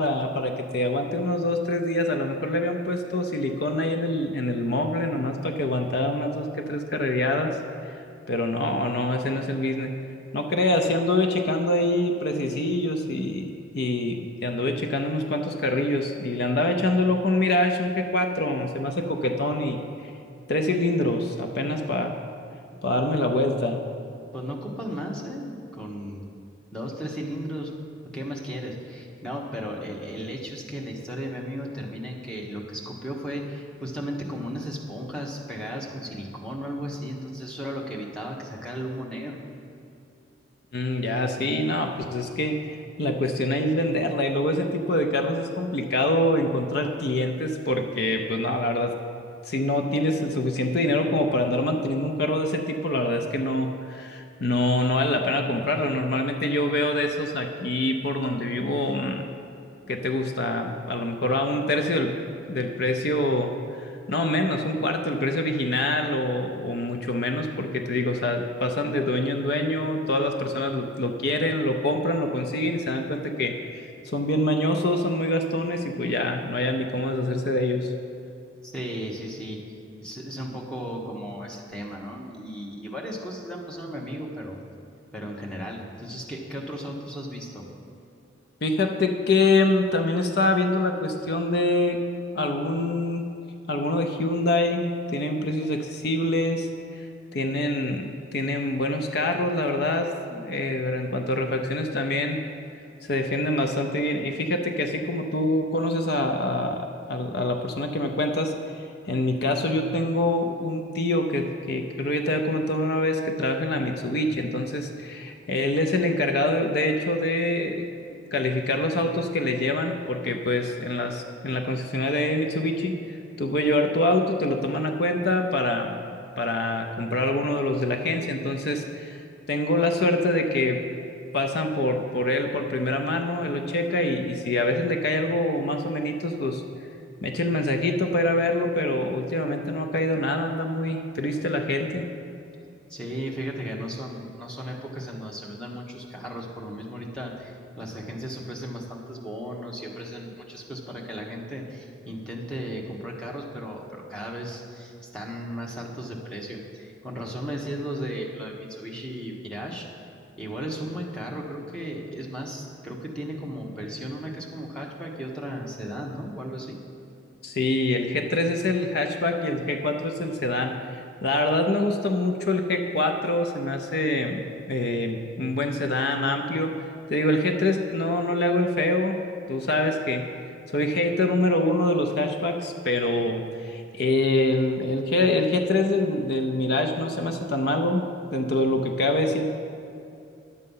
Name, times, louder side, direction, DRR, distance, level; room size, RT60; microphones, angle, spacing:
voice 1, 0.0-7.6 8.3-9.9 10.3-20.1 20.5-22.2 22.8-23.8 40.7-48.9 49.4-59.3 59.9-62.2 62.5-77.9 88.6-92.0 92.3-93.3 93.7-97.1 97.3-102.4 103.0-117.8 118.3-125.9 126.4-129.2 129.5-130.8 131.3-136.6 137.2-142.1 167.4-176.7 177.1-179.2 179.5-180.3 180.7-188.0 188.3-189.4, left 1 dB, 60° left, 5 dB, 0.6 m, -25 dB
voice 2, 24.3-26.2 26.7-27.7 28.1-39.4 78.6-79.6 80.0-84.6 85.1-87.6 142.9-159.9 160.4-166.8, equal, 5° left, -2 dB, 1.2 m, -35 dB
11.0 x 7.7 x 5.5 m, 2.6 s
head